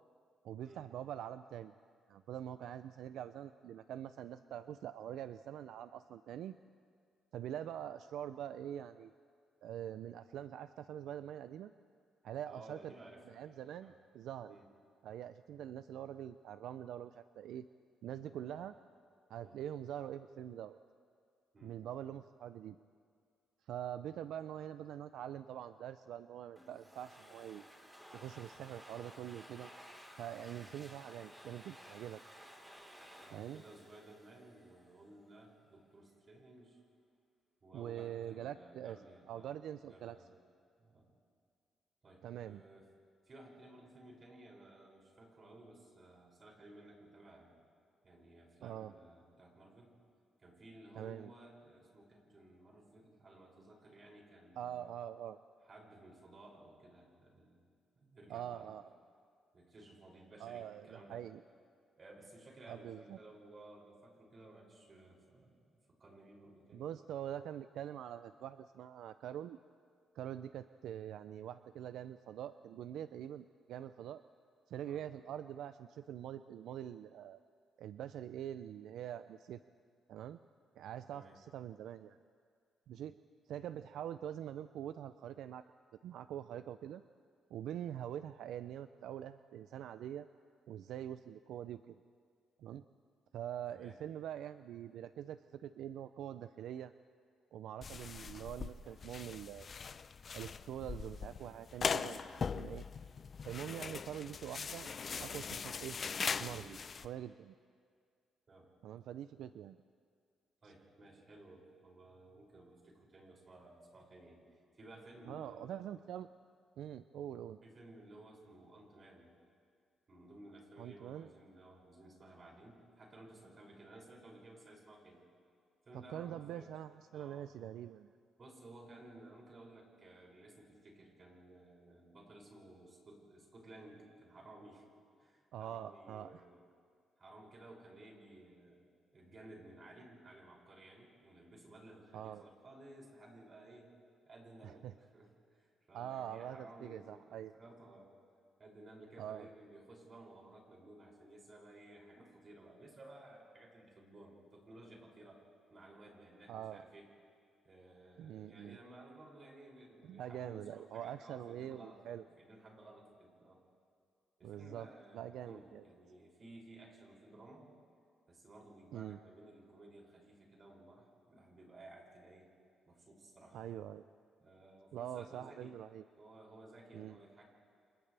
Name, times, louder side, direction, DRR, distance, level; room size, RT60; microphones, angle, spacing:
voice 1, 0.4-1.7 2.1-6.6 7.3-9.1 9.6-11.7 12.2-12.9 13.3-14.6 15.0-17.7 18.0-18.7 19.3-20.8 21.6-22.8 23.7-27.7 28.1-29.7 30.2-32.2 33.3-33.6 37.7-39.0 39.3-40.2 42.2-42.6 48.6-48.9 51.0-51.3 54.6-55.4 58.3-58.9 60.4-61.4 62.7-63.2 66.7-69.6 70.1-74.2 74.7-77.4 77.8-79.6 80.1-80.4 80.8-82.2 82.9-83.2 83.5-85.7 86.0-87.0 87.5-90.3 90.7-92.0 92.6-92.8 93.3-96.9 97.5-99.7 100.3-102.8 103.5-106.0 106.4-107.5 108.8-109.8 115.3-116.3 116.8-117.6 120.8-121.3 125.9-128.1 135.5-136.4 142.1-142.4 144.6-144.9 145.9-147.5 149.2-149.5 156.5-156.9 158.2-158.8 160.0-162.2 164.4-164.9 165.1-165.8 168.9-169.2 173.5-174.0 174.9-176.0 176.9-177.2, right 10 dB, 80° right, 12 dB, 0.4 m, -44 dB
voice 2, 12.4-13.2 13.7-14.0 14.5-14.7 18.3-18.7 19.4-19.6 21.5-21.7 30.6-30.7 33.2-36.8 37.6-39.6 39.9-40.3 40.8-41.1 42.0-42.9 43.2-47.5 48.0-49.9 50.4-54.9 55.6-57.6 57.9-58.7 59.5-61.2 62.0-65.6 65.9-66.9 74.8-75.0 81.1-81.4 93.7-93.9 106.6-106.8 108.5-108.7 110.6-115.7 117.6-119.3 120.1-125.2 125.8-126.8 127.1-127.5 128.4-134.8 135.2-136.6 137.2-138.8 139.1-143.9 144.2-148.1 148.6-155.4 155.7-157.1 157.6-163.6 164.4-167.7 168.3-172.5 172.9-173.6 174.4-175.7 176.2-177.4, right 2 dB, 40° right, -2 dB, 6.6 m, -57 dB
Domestic sounds home sounds, 26.6-35.0, equal, 10° right, 4.0 m, -56 dB
sound 1, 97.8-107.1, left 6 dB, 45° left, 0.6 m, -41 dB
29.5 x 28.0 x 3.4 m, 2.1 s
cardioid pair, 90°, 0 cm